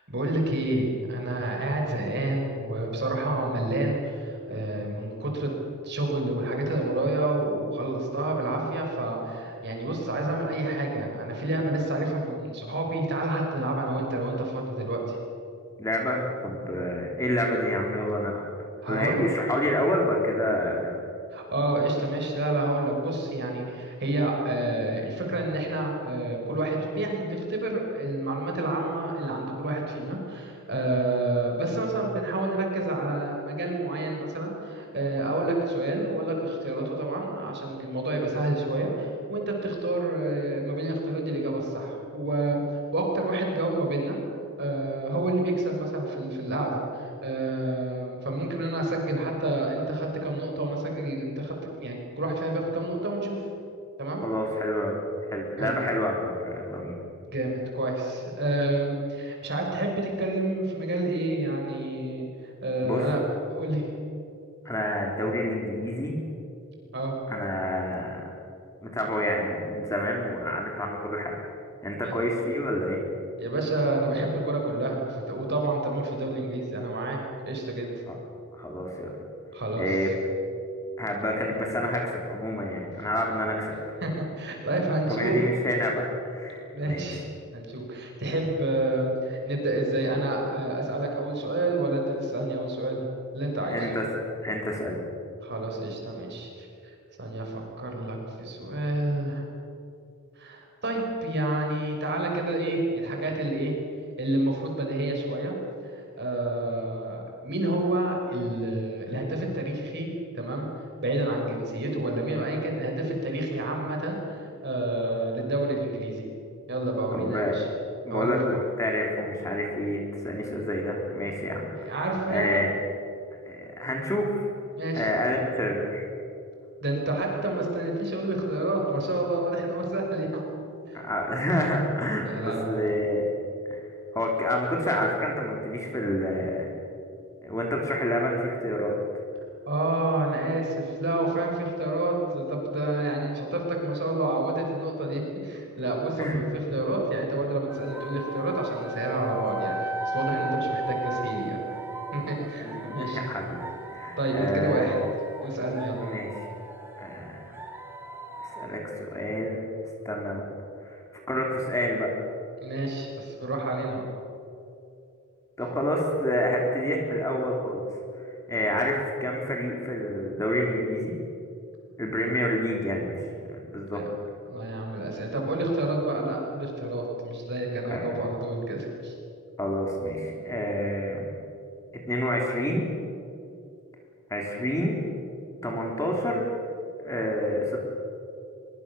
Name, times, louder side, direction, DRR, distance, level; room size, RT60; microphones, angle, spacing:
voice 1, 0.1-5.6 5.8-15.2 18.8-19.2 21.3-42.6 42.9-44.2 44.6-53.4 54.0-54.2 55.6-55.8 57.2-63.2 63.5-63.9 66.9-67.2 72.0-72.2 73.4-77.9 79.5-79.9 84.0-84.1 84.4-85.4 86.7-87.2 87.5-93.1 93.3-93.9 95.4-99.4 100.4-103.7 104.2-105.5 105.8-110.7 111.0-116.3 116.7-117.7 118.1-118.3 121.8-122.6 124.8-125.1 126.8-130.5 130.9-131.0 132.2-132.8 139.7-151.6 152.1-153.2 154.2-155.0 155.4-156.0 162.6-164.0 173.9-174.1 174.5-179.1, right 2 dB, 50° right, 1 dB, 5.6 m, -29 dB
voice 2, 15.8-18.4 18.9-21.0 54.2-55.0 55.3-57.0 62.8-63.1 64.7-66.2 67.3-68.2 68.8-71.4 71.8-73.0 78.1-78.2 78.5-79.1 79.8-80.1 81.0-83.8 85.1-87.1 93.6-94.1 94.4-95.0 117.1-117.6 118.1-121.7 122.3-122.7 123.5-124.5 124.9-126.0 131.0-133.3 133.7-133.8 134.1-136.7 137.4-139.0 146.2-146.4 152.6-154.9 156.0-156.5 157.0-157.4 158.4-159.6 160.1-160.5 160.9-161.0 161.3-162.1 165.6-167.8 168.5-171.2 172.0-174.0 177.9-178.2 179.6-181.3 182.1-182.9 184.3-185.0 185.6-186.5 187.0-187.9, left 1 dB, 15° left, 0 dB, 3.6 m, -28 dB
sound 1, 147.7-158.7, right 2 dB, 10° right, 2.3 m, -36 dB
23.5 x 23.0 x 7.1 m, 2.6 s
head